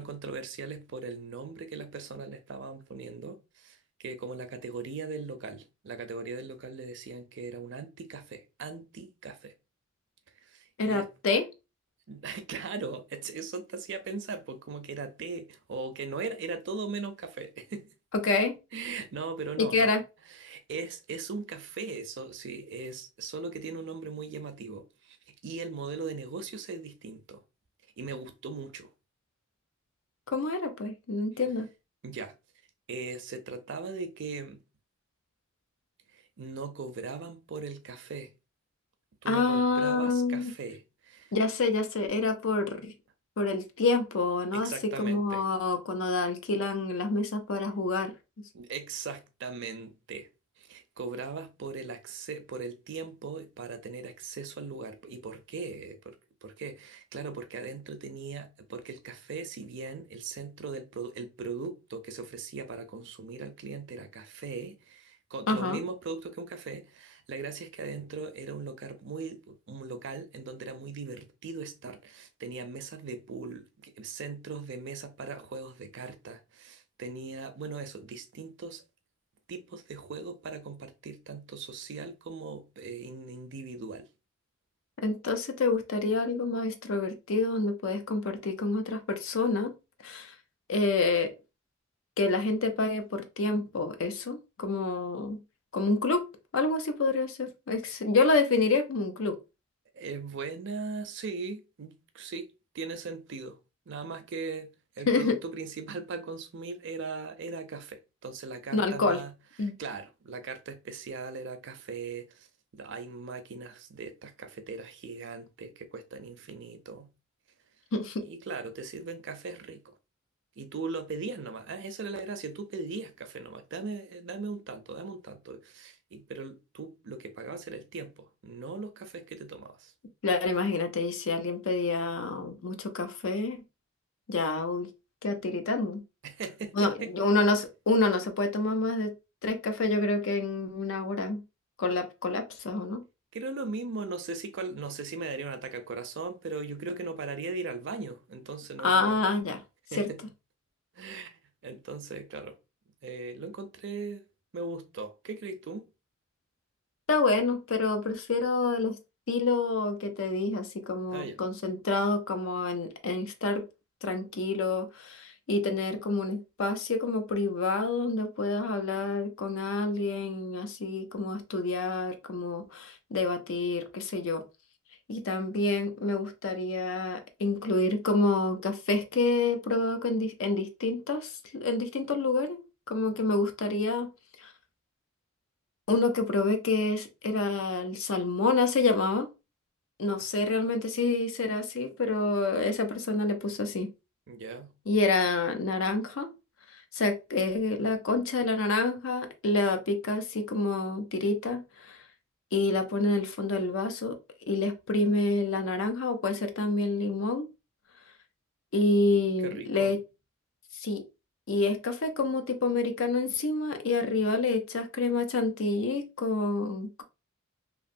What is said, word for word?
controversiales por el nombre que las personas le estaban poniendo, que como la categoría del local. La categoría del local le decían que era un anti-café, anti-café. ¿Era té? Claro, eso te hacía pensar, pues como que era té, o que no era, era todo menos café. Ok. No, pero ¿Y no, qué no. era? Es, es un café, eso sí, es solo que tiene un nombre muy llamativo. Y el modelo de negocios es distinto. Y me gustó mucho. ¿Cómo era, pues? No entiendo. Ya. Eh, se trataba de que no cobraban por el café. Tú no comprabas Ah, café. ya sé, ya sé. Era por, por el tiempo, ¿no? Así Exactamente. como cuando alquilan las mesas para jugar. Exactamente. Cobrabas por el acce- por el tiempo para tener acceso al lugar. ¿Y por qué? ¿Por, por qué? Claro, porque adentro tenía, porque el café, si bien el centro del pro- el producto que se ofrecía para consumir al cliente era café, con los Ajá. mismos productos que un café, la gracia es que adentro era un local muy, un local en donde era muy divertido estar. Tenía mesas de pool, centros de mesas para juegos de cartas. Tenía, bueno, eso, distintos tipos de juegos para compartir tanto social como eh, individual. Entonces, ¿te gustaría algo más extrovertido donde puedes compartir con otras personas? Eh, que la gente pague por tiempo, eso, como, como un club, algo así podría ser. Ex- Yo lo definiría como un club. Es buena, sí, sí, tiene sentido. Nada más que el producto principal para consumir era, era café. Entonces la No carta alcohol. más, Mm. claro, la carta especial era café. Hay máquinas de estas cafeteras gigantes que cuestan infinito. Y claro, te sirven café rico. Y tú lo pedías nomás. Ah, esa era la gracia. Tú pedías café nomás. Dame, dame un tanto, dame un tanto. Y, pero tú lo que pagabas era el tiempo, no los cafés que te tomabas. Claro, imagínate, y si alguien pedía mucho café, ya, uy, queda tiritando. Uno, yo- uno no, se- uno no se puede tomar más de tres cafés, yo creo que en una hora colap colapsa, ¿o no? Creo lo mismo, no sé si, cuál- no sé si me daría un ataque al corazón, pero yo creo que no pararía de ir al baño. Entonces no. Ah, ya, cierto. Entonces, claro, eh, lo encontré, me gustó. ¿Qué crees tú? Está bueno, pero prefiero el estilo que te dije, así Ah, como ya. concentrado, como en, en estar tranquilo y tener como un espacio como privado donde puedas hablar con alguien, así como estudiar, como debatir, qué sé yo. Y también me gustaría incluir como cafés que he probado en, di- en distintas, en distintos lugares, como que me gustaría uno que probé que es, era el Salmona, se llamaba. No sé realmente si será así, pero esa persona le puso así. Ya. Y era naranja. O sea, eh, la concha de la naranja la pica así como tirita y la pone en el fondo del vaso y le exprime la naranja o puede ser también limón Qué y rico. le sí, y es café como tipo americano encima y arriba le echas crema chantilly con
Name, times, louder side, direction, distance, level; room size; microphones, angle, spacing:
voice 1, 0.0-9.5 10.5-11.1 12.1-17.9 18.7-19.9 20.3-27.4 28.0-28.9 32.0-32.3 32.9-34.6 36.1-38.3 39.2-41.3 44.5-45.4 48.5-50.3 50.6-56.2 56.4-78.8 79.5-84.1 99.9-103.6 103.9-109.3 109.6-112.5 112.7-117.1 118.2-119.9 120.6-129.9 136.2-137.1 143.3-149.2 149.9-150.2 150.9-152.6 153.0-154.2 154.5-155.8 161.1-161.4 194.3-194.7 209.4-209.9, right 4 dB, 65° right, 0.5 m, -39 dB
voice 2, 10.8-11.4 18.2-18.6 19.6-20.0 30.3-31.7 39.3-40.5 41.3-42.9 43.4-44.7 45.0-48.1 65.5-65.8 85.0-89.7 90.0-90.3 90.7-91.3 92.2-95.4 95.7-96.3 96.5-99.4 105.1-105.4 108.7-109.2 109.6-109.7 117.9-118.2 130.2-133.6 134.3-134.9 135.2-136.0 136.7-139.1 139.4-141.4 141.8-143.0 148.8-149.6 150.0-150.1 157.1-159.0 159.3-163.6 164.0-174.4 175.1-184.1 184.4-184.5 185.9-189.3 190.0-193.9 194.9-196.3 196.9-202.0 202.5-204.2 204.5-207.5 208.7-210.0 210.7-211.0 211.5-217.0, left 3 dB, 75° left, 0.5 m, -28 dB
3.0 x 2.5 x 2.5 m
head